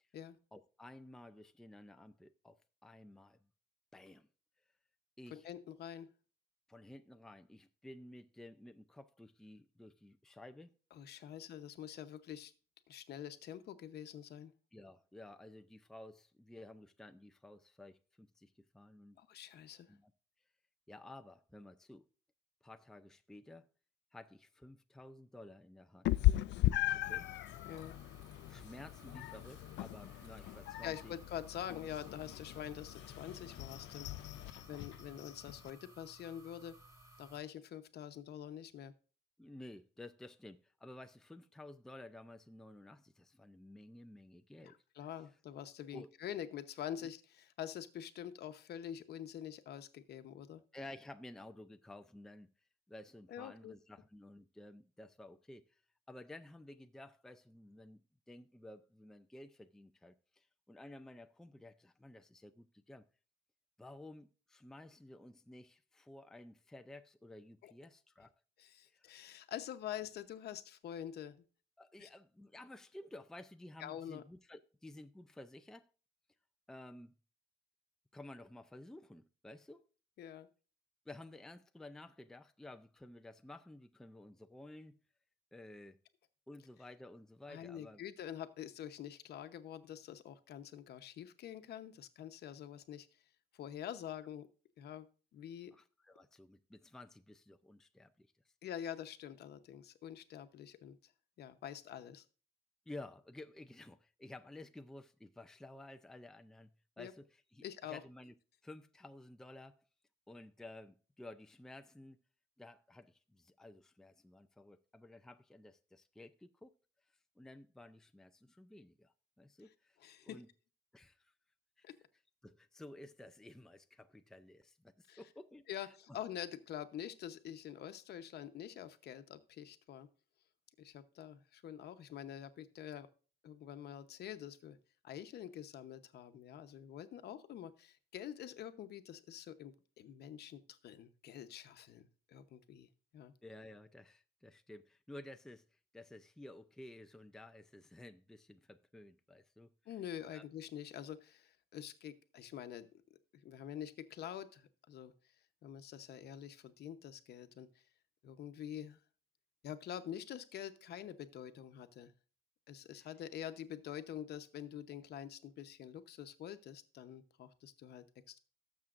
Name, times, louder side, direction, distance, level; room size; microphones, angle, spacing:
voice 1, 0.5-3.4 3.9-4.3 5.2-5.5 6.7-10.7 11.1-11.4 14.7-19.2 19.9-20.1 20.9-22.1 22.6-23.7 24.1-26.1 26.9-27.3 28.5-31.1 39.4-44.8 45.9-46.1 50.7-52.5 52.9-55.8 56.1-58.0 58.3-63.1 63.8-68.3 68.9-69.1 71.8-75.9 76.7-77.2 78.1-79.8 81.1-85.0 85.5-86.0 86.5-88.0 95.7-98.3 102.9-108.3 108.6-109.9 110.3-112.2 112.6-116.7 117.4-120.0 120.2-120.5 120.9-121.3 121.8-121.9 122.4-125.9 143.4-149.7 150.3-150.4 162.9-163.1, left 1 dB, 5° left, 0.4 m, -54 dB
voice 2, 5.3-6.1 10.9-12.5 12.9-14.5 19.2-20.0 27.6-28.0 30.8-34.3 34.7-36.8 37.2-38.9 44.6-50.6 53.3-53.7 67.6-67.7 68.6-71.4 72.0-72.1 73.8-74.2 80.2-80.5 87.5-93.1 93.5-94.5 94.8-95.7 98.6-101.0 101.4-102.2 107.0-107.1 107.6-108.0 120.0-120.4 121.8-122.0 125.1-125.2 125.7-130.1 130.8-133.1 133.4-134.8 135.0-142.9 143.1-143.3 149.9-152.9 153.4-155.1 155.6-157.7 158.2-159.0 159.6-162.1 162.7-168.4, left 10 dB, 65° left, 0.9 m, -46 dB
Meow, 26.0-35.7, left 16 dB, 90° left, 0.4 m, -37 dB
sound 1, 27.0-37.4, right 1 dB, 20° right, 3.7 m, -60 dB
18.5 x 7.2 x 2.5 m
cardioid pair, 155°, 18 cm